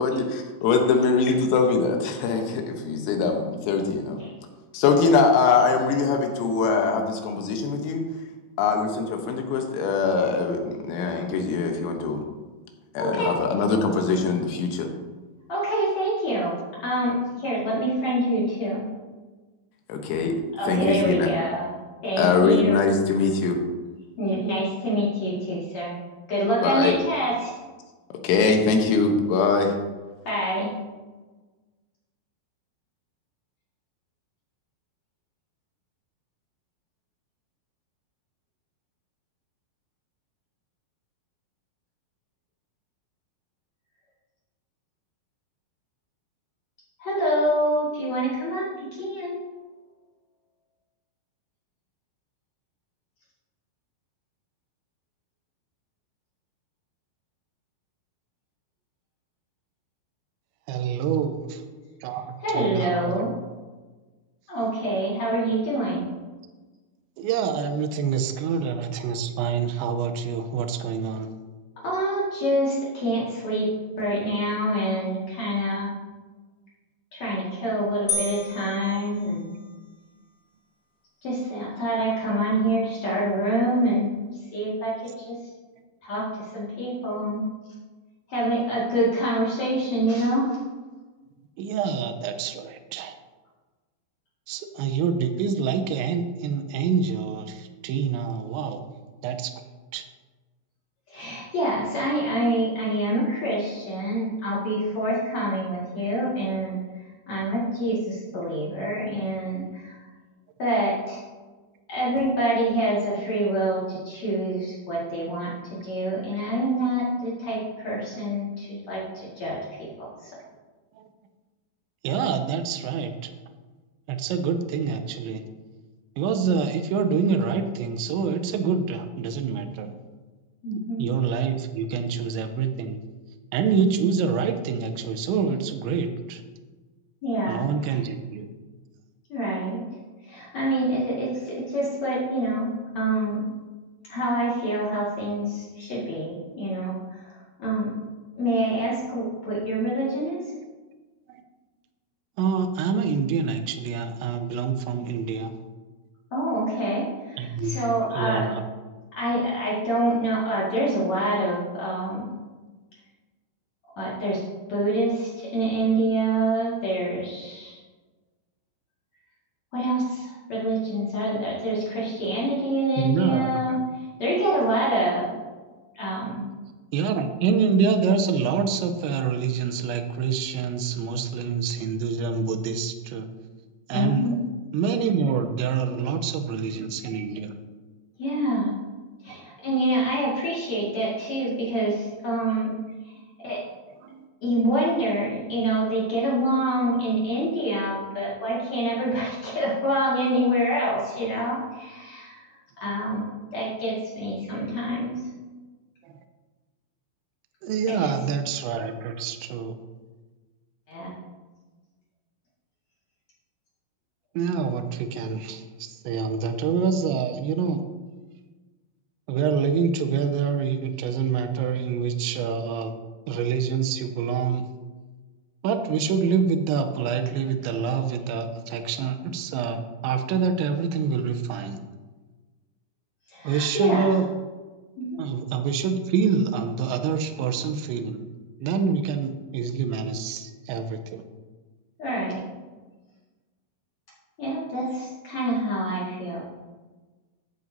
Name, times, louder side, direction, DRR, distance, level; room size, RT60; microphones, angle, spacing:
voice 1, 0.0-4.2 4.7-8.0 8.6-12.2 13.0-14.9 19.9-20.4 20.7-21.3 22.2-23.6 26.6-26.9 28.2-29.8, left 4 dB, 90° left, 3 dB, 3.7 m, -22 dB
voice 2, 13.0-13.4 15.5-16.6 16.8-18.8 20.6-21.7 22.0-22.8 24.2-26.0 26.3-27.7 30.3-30.7 47.0-49.4 61.4-61.5 62.4-63.3 64.5-66.0 71.8-73.7 74.0-75.9 77.1-79.5 81.2-84.2 84.5-85.3 86.0-87.4 88.3-90.6 101.1-106.8 107.3-109.9 110.6-111.2 111.9-120.3 130.6-131.1 137.2-138.0 139.3-139.8 140.2-142.7 142.9-143.4 144.1-147.0 147.6-147.9 148.4-150.4 156.3-158.5 159.1-162.3 164.0-164.4 164.7-167.8 169.7-173.8 174.2-175.3 175.9-176.4 183.9-184.4 188.2-188.7 189.2-192.7 193.4-193.6 194.4-202.5 202.8-203.2 203.5-205.1 207.9-208.1 210.9-211.1 233.3-234.2 235.0-235.1 242.0-242.4 244.4-246.4, right 1 dB, 50° left, -6 dB, 2.2 m, -26 dB
voice 3, 60.7-61.6 62.0-63.2 67.2-71.3 91.6-93.1 94.5-98.8 99.2-99.5 99.9-100.0 122.0-123.3 124.1-125.4 126.2-129.9 131.0-133.0 133.5-136.4 137.5-138.5 151.3-151.4 152.4-155.5 157.4-157.8 158.1-158.6 173.0-173.5 176.9-183.3 183.9-184.4 184.7-187.6 194.0-194.2 206.0-206.1 207.6-209.7 214.3-217.8 219.3-222.9 223.3-224.7 225.6-231.8 233.4-234.2 235.2-238.2 238.6-241.2, right 6 dB, 80° right, 7 dB, 2.8 m, -26 dB
sound 1, 78.1-79.9, left 2 dB, 70° left, 2.8 m, -32 dB
14.0 x 7.9 x 2.7 m, 1.3 s
omnidirectional pair, 5.8 m